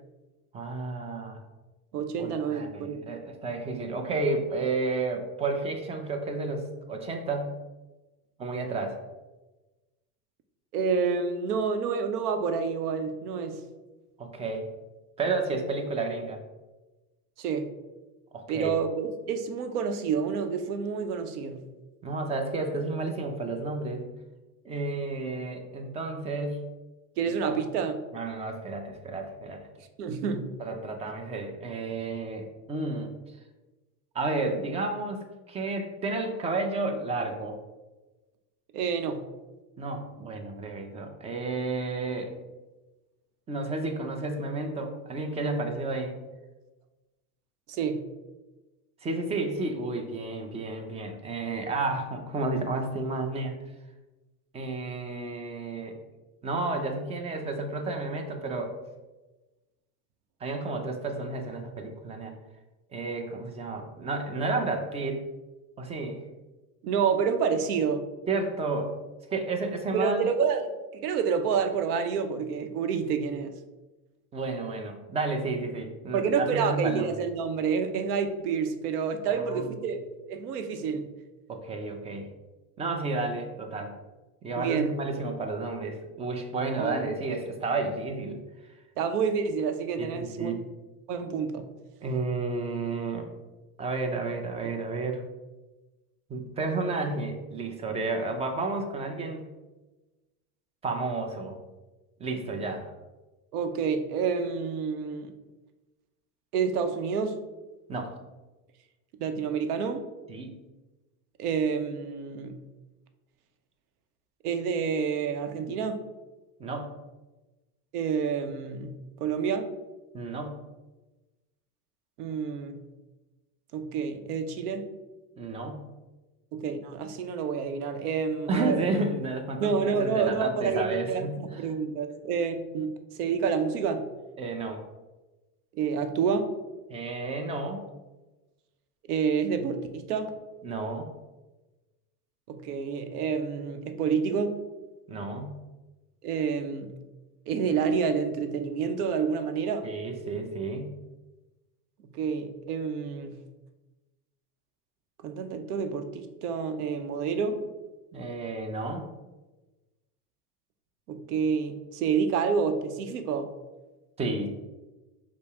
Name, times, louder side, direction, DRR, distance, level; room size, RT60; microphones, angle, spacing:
voice 1, 0.5-1.4 2.2-7.5 8.4-9.0 14.2-14.7 15.2-16.4 18.3-18.8 22.0-24.1 24.6-26.7 27.4-27.6 28.1-29.6 30.6-33.1 34.1-37.6 39.8-42.3 43.5-46.2 49.0-53.6 54.5-56.0 56.4-58.8 60.4-62.3 62.9-65.2 65.8-66.2 68.3-68.9 69.3-70.3 74.3-77.1 79.4-79.7 81.5-82.3 82.8-83.9 84.4-88.4 90.0-90.7 92.0-93.3 93.8-95.2 96.3-99.5 100.8-101.6 102.2-102.9 107.9-108.1 110.3-110.5 116.6-116.9 120.1-120.6 125.4-125.8 128.5-131.6 134.4-134.8 136.9-137.8 140.6-141.1 145.1-145.6 149.8-150.9 158.1-159.1 164.2-164.5, right 3 dB, 15° right, 4 dB, 0.5 m, -31 dB
voice 2, 1.9-3.0 10.7-13.6 15.5-15.6 17.4-17.7 18.5-21.6 27.2-28.0 30.0-30.5 38.7-39.3 47.7-48.1 66.8-68.1 69.9-73.5 76.1-81.1 84.6-85.0 86.8-87.1 89.0-90.5 91.1-91.7 103.5-105.3 106.5-107.4 109.2-110.0 111.4-112.6 114.4-116.0 117.9-119.7 122.2-122.8 123.7-124.8 126.5-128.8 129.6-132.9 133.2-134.0 135.7-136.5 139.1-140.3 142.5-144.5 146.2-147.0 147.5-149.9 152.1-153.4 155.2-157.6 161.1-163.5, right 6 dB, 85° right, 7 dB, 0.7 m, -28 dB
5.2 x 2.1 x 4.7 m, 1.1 s
supercardioid pair, 120°, 44 cm